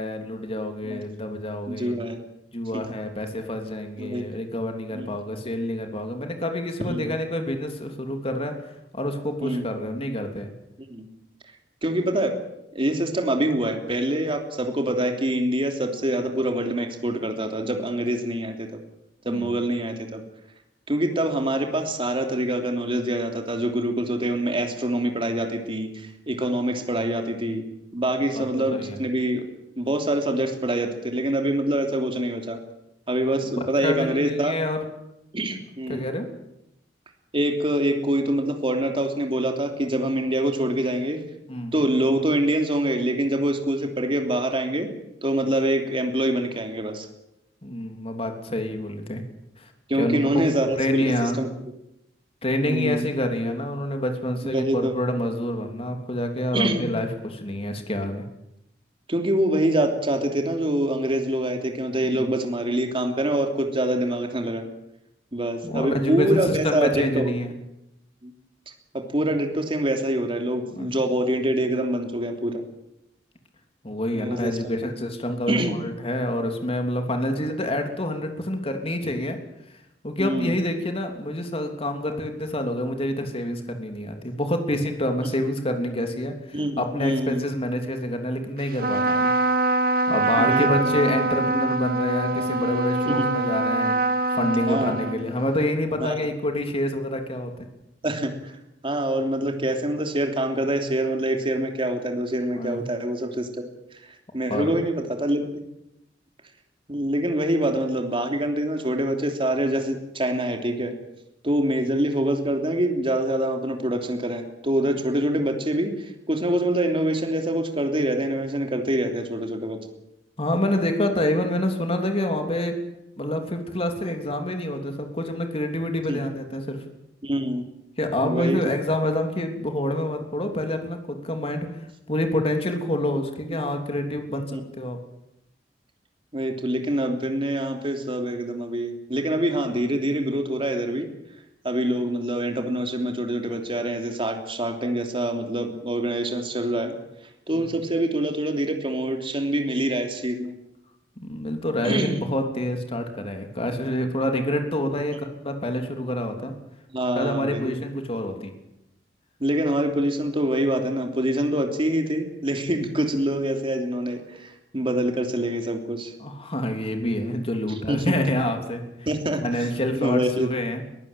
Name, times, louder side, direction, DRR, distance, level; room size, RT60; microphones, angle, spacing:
voice 1, 0.0-2.0 2.5-8.5 8.9-10.5 19.3-19.6 28.3-29.0 33.8-34.8 35.9-36.3 41.5-41.7 47.6-49.2 49.6-49.7 50.0-50.3 50.7-51.4 52.4-58.2 62.0-62.3 65.6-67.5 70.8-70.9 73.8-79.4 80.0-89.3 90.1-94.0 94.3-97.7 102.6-102.8 104.5-104.7 120.4-122.8 123.2-126.8 128.0-131.7 132.1-135.0 147.5-147.7 151.2-156.5 157.1-158.5 166.2-168.8 169.4-170.8, left 1 dB, 35° left, 5 dB, 3.2 m, -27 dB
voice 2, 1.7-2.2 2.7-2.9 4.0-4.3 4.9-5.1 6.8-7.1 9.4-9.7 10.9-11.1 11.8-12.3 12.7-18.8 19.2-20.2 20.9-27.6 27.9-29.4 29.8-32.6 33.1-34.5 35.3-36.0 37.3-41.2 41.7-44.9 45.2-47.1 49.9-51.5 52.6-53.1 54.5-54.9 56.5-56.8 59.1-64.7 65.3-67.3 68.2-68.3 68.9-72.6 74.1-74.5 75.5-75.7 80.2-80.5 86.5-87.4 89.2-89.3 90.4-90.8 93.1-93.3 94.7-95.0 96.0-96.1 98.0-98.5 98.8-103.7 104.0-105.4 106.9-110.9 111.4-119.8 126.1-126.2 127.2-127.6 128.2-128.6 134.5-134.6 136.3-141.1 141.6-146.9 147.5-150.5 151.8-152.2 156.9-157.8 159.4-166.1 167.9-168.2 169.1-169.7 170.0-170.5, right 1 dB, 30° right, 4 dB, 3.1 m, -25 dB
Trumpet, 88.7-95.6, right 2 dB, 55° right, 2.0 m, -24 dB
22.5 x 15.5 x 8.9 m, 0.85 s
head